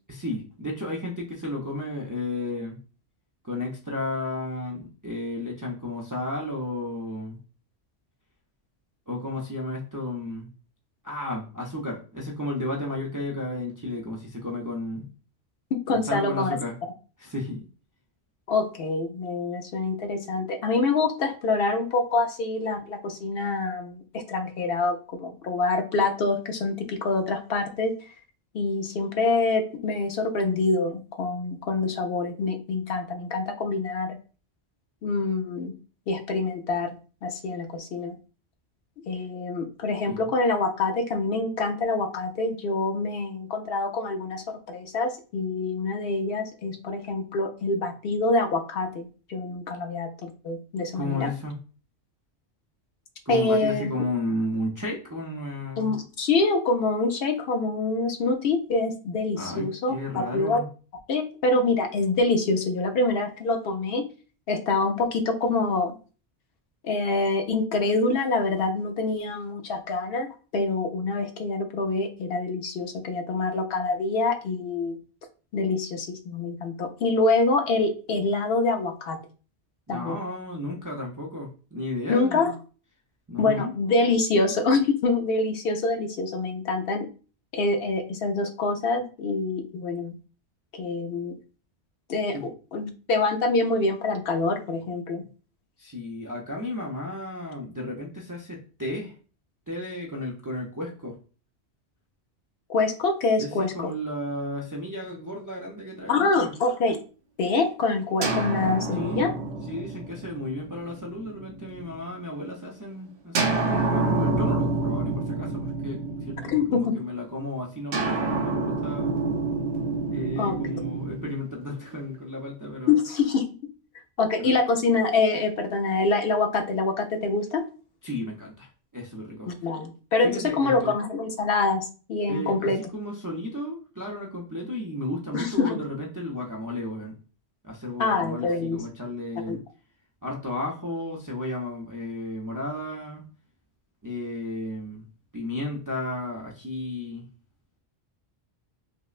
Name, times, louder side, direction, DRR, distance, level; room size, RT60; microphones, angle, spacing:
voice 1, 0.1-2.8 3.4-7.4 9.1-10.5 11.0-15.1 15.9-16.8 17.2-17.6 40.1-40.3 50.9-51.6 53.3-56.0 59.4-60.7 79.9-82.5 83.3-83.7 92.3-92.5 95.8-99.1 99.7-101.2 103.4-106.5 108.9-109.3 109.7-119.1 120.1-122.9 124.4-124.5 128.0-128.7 128.9-129.5 130.2-130.9 132.3-137.2 137.6-139.6 140.2-143.2 144.0-145.0 145.3-147.2, left 1 dB, 25° right, -2 dB, 0.4 m, -33 dB
voice 2, 15.7-16.6 18.5-27.9 28.5-34.2 35.0-35.7 36.1-36.9 37.2-38.1 39.1-51.3 53.3-53.9 55.8-60.6 61.1-64.0 64.5-65.9 66.8-70.3 70.5-75.0 75.5-79.2 79.9-80.2 82.1-82.5 83.4-87.1 87.5-90.1 90.7-91.4 92.1-95.2 102.7-103.9 106.1-107.0 107.4-109.3 116.5-116.9 120.4-120.6 122.9-123.5 124.2-127.6 129.5-132.8 135.3-135.8 138.0-138.8 139.5-139.6, left 3 dB, 65° left, 6 dB, 0.8 m, -25 dB
sound 1, 108.2-112.0 113.3-116.9 117.9-122.1, right 3 dB, 75° right, 1.0 m, -28 dB
5.2 x 2.1 x 2.4 m, 0.37 s
omnidirectional pair, 1.1 m